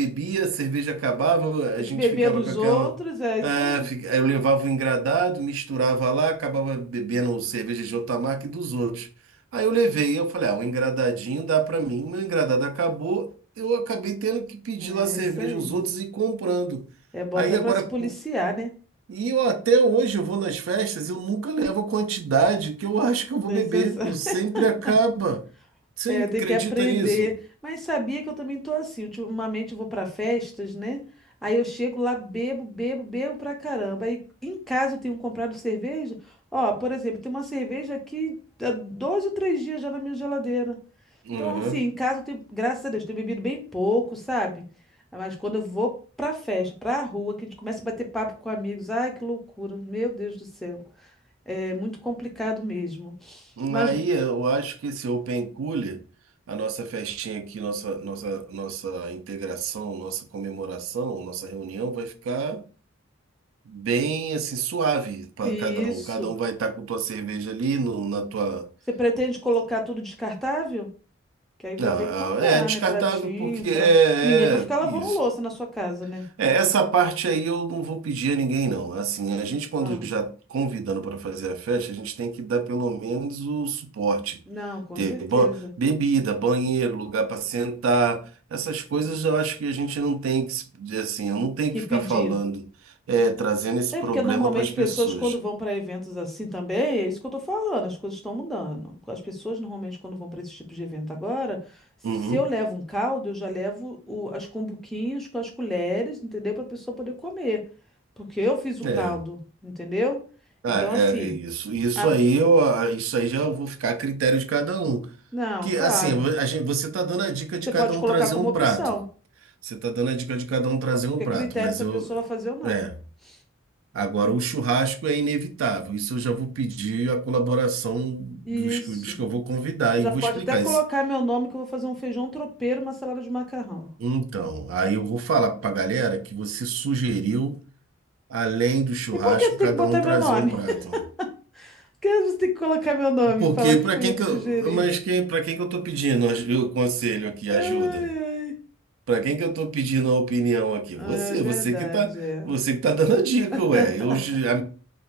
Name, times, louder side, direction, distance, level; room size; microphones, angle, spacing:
voice 1, 0.0-2.9 3.4-9.1 9.5-13.3 13.6-16.8 17.4-18.1 19.1-25.4 26.0-27.3 41.3-41.8 53.6-56.0 56.5-62.6 63.7-68.7 71.8-75.1 76.4-84.4 85.0-88.2 88.5-92.6 93.1-95.3 102.0-102.4 108.8-109.2 110.6-115.1 115.6-118.8 119.6-122.1 122.6-122.9 123.9-130.7 134.0-137.6 138.3-140.9 143.4-148.1 149.1-152.1 152.4-154.6, right 4 dB, 80° right, 0.3 m, -25 dB
voice 2, 1.9-3.9 14.8-15.8 17.1-18.7 23.4-24.6 26.1-27.3 27.6-31.0 31.4-36.2 36.5-38.3 38.6-40.8 41.4-44.7 45.1-50.8 51.5-54.0 65.4-66.3 68.9-70.9 71.6-73.9 74.2-76.3 79.8-80.0 84.5-85.7 91.7-92.3 93.9-101.6 102.3-107.6 108.3-110.2 110.8-111.3 112.0-112.1 115.3-116.2 117.7-119.0 121.3-122.8 123.3-123.4 128.5-129.2 130.0-133.9 139.1-141.3 141.6-144.8 147.5-148.5 151.0-152.5 153.5-153.9, equal, ahead, 0.4 m, -28 dB
2.4 x 2.1 x 3.0 m
head